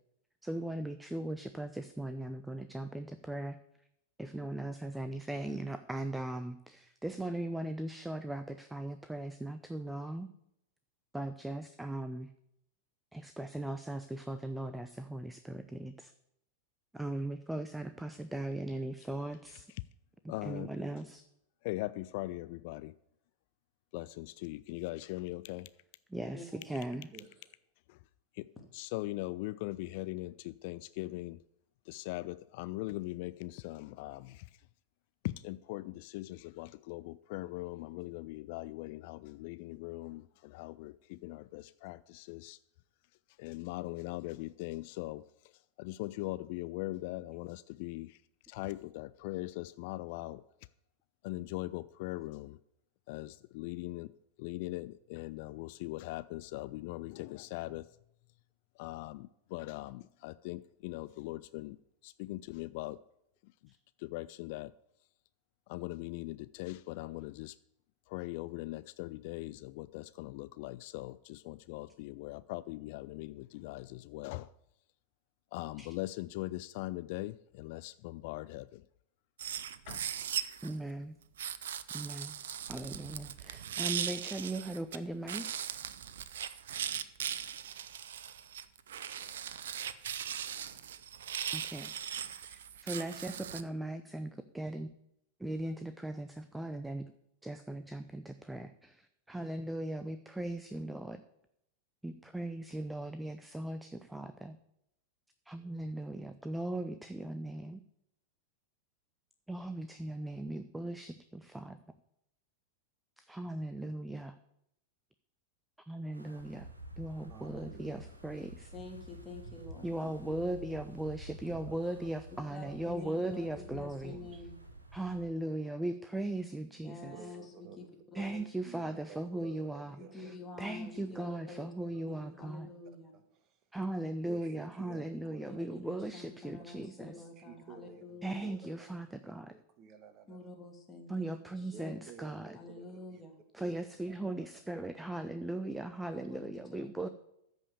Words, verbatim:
So we want to be true worshipers this morning, and we're going to jump into prayer if no one else has anything, you know. And um, this morning we want to do short, rapid fire prayers, not too long, but just um, expressing ourselves before the Lord as the Holy Spirit leads. Um, before we start, Pastor Darian, any thoughts? Uh, Anyone else? Hey, happy Friday, everybody. Blessings to you. Can you guys hear me okay? Yes, we can. So, you know, we're going to be heading into Thanksgiving, the Sabbath. I'm really going to be making some um, important decisions about the global prayer room. I'm really going to be evaluating how we're leading the room and how we're keeping our best practices and modeling out everything. So I just want you all to be aware of that. I want us to be tight with our prayers. Let's model out an enjoyable prayer room as leading leading it, and uh, we'll see what happens. Uh, we normally take a Sabbath, um, but um, I think, you know, the Lord's been speaking to me about the direction that I'm going to be needing to take, but I'm going to just pray over the next thirty days of what that's going to look like. So just want you all to be aware. I'll probably be having a meeting with you guys as well. Um, but let's enjoy this time today, and let's bombard heaven. Amen. Amen. Hallelujah. Um, Rachel, you had opened your mic. Okay. So let's just open our mics and get in, really into the presence of God, and then just going to jump into prayer. Hallelujah. We praise you, Lord. We praise you, Lord. We exalt you, Father. Hallelujah. Glory to your name. Glory to your name. We worship you, Father. Hallelujah. Hallelujah. You are worthy of praise. Thank you, thank you, Lord. You are worthy of worship. You are worthy of honor. You are worthy of glory. Hallelujah. We praise you, Jesus. Thank you, Father, for who you are. Thank you, God, for who you are, God. Hallelujah, hallelujah. We worship you, Jesus. Thank you, Father God, for your presence, God, for your sweet Holy Spirit. Hallelujah, hallelujah. We worship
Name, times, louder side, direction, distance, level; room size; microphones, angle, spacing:
voice 1, 0.4-3.6 4.2-10.3 11.1-12.3 13.1-16.1 16.9-19.7 20.4-21.2 26.1-27.1 63.7-63.8 75.8-75.9 80.6-81.2 81.9-82.4 82.7-85.6 91.5-91.9 92.4-94.9 95.4-97.1 97.4-101.2 102.0-104.6 105.5-107.8 109.5-111.8 113.2-114.4 115.9-116.7 117.0-118.7 119.8-124.1 124.9-127.1 128.1-132.7 133.7-137.2 138.2-139.5 141.1-142.6 143.5-147.1, right 1 dB, 5° right, 0.6 m, -38 dB
voice 2, 19.5-19.8 20.3-20.7 21.6-22.9 23.9-25.7 27.9-28.0 28.3-31.4 31.9-34.7 35.2-42.6 43.4-48.2 48.5-50.4 51.2-52.6 53.1-57.9 58.8-63.0 63.4-64.7 65.7-67.6 68.1-74.5 75.5-78.8 79.9-80.1, left 19 dB, 50° left, 0.3 m, -41 dB
voice 3, 27.1-27.5 117.3-118.1 121.5-122.1 122.6-124.4 126.6-126.7 127.1-127.9 128.1-128.3 128.6-130.3 131.0-132.5 133.1-133.7 134.3-135.7 137.4-140.5 141.7-143.2 143.6-144.9 145.2-146.0, right 6 dB, 35° right, 1.3 m, -54 dB
sound 1, 79.4-80.7 81.4-85.0 85.3-93.6, right 9 dB, 60° right, 0.6 m, -39 dB
Wind, 116.1-125.3, right 1 dB, 80° right, 1.8 m, -49 dB
voice 4, 118.7-120.5 122.5-124.6 126.8-128.4 130.0-131.7 132.1-133.1 135.5-138.5 140.3-141.9 142.5-143.3 146.1-147.1, left 2 dB, 15° left, 2.5 m, -48 dB
13.5 x 5.4 x 8.3 m
figure-of-eight pair, 90°, 0 cm